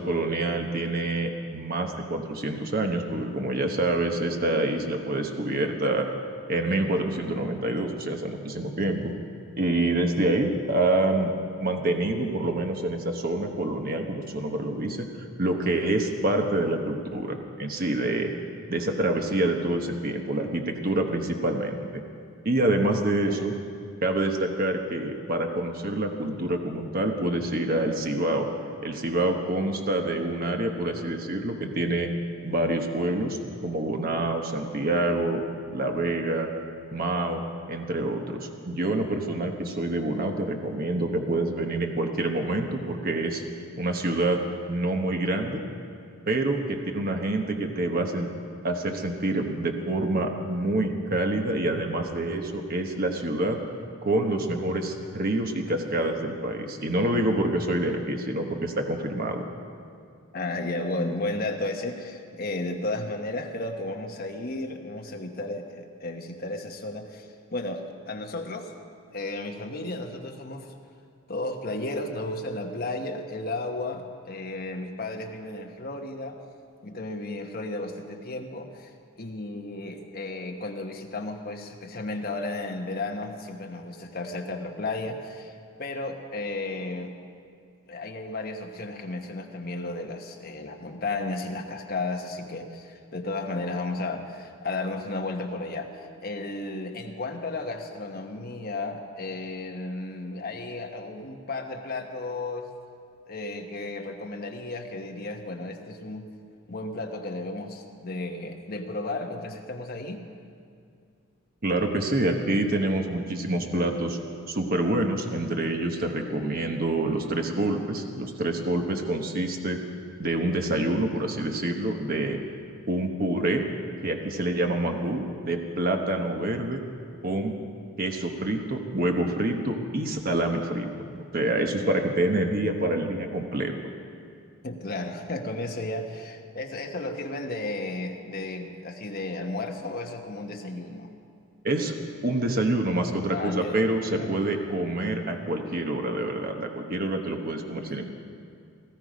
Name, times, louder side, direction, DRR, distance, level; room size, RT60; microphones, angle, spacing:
voice 1, 0.0-6.1 6.5-9.1 9.6-11.3 11.6-18.3 18.7-22.0 22.4-23.5 24.0-28.5 28.8-32.1 32.4-33.4 33.6-35.4 35.7-36.5 36.9-37.4 37.7-43.4 43.8-44.4 44.7-45.6 46.3-48.3 48.6-53.6 54.0-59.4 111.6-114.2 114.5-119.8 120.2-122.4 122.9-123.7 124.0-126.8 127.2-127.6 128.0-130.9 131.3-133.7 141.6-141.9 142.2-148.0, right 1 dB, 45° right, 4 dB, 1.1 m, -27 dB
voice 2, 60.3-68.7 69.1-70.7 71.3-76.4 76.8-78.9 79.2-87.1 87.9-102.7 103.3-106.3 106.7-110.2 134.6-141.1 143.3-144.3 147.8-147.9, left 2 dB, 45° left, 3 dB, 1.2 m, -33 dB
18.0 x 14.5 x 5.2 m, 2.4 s
head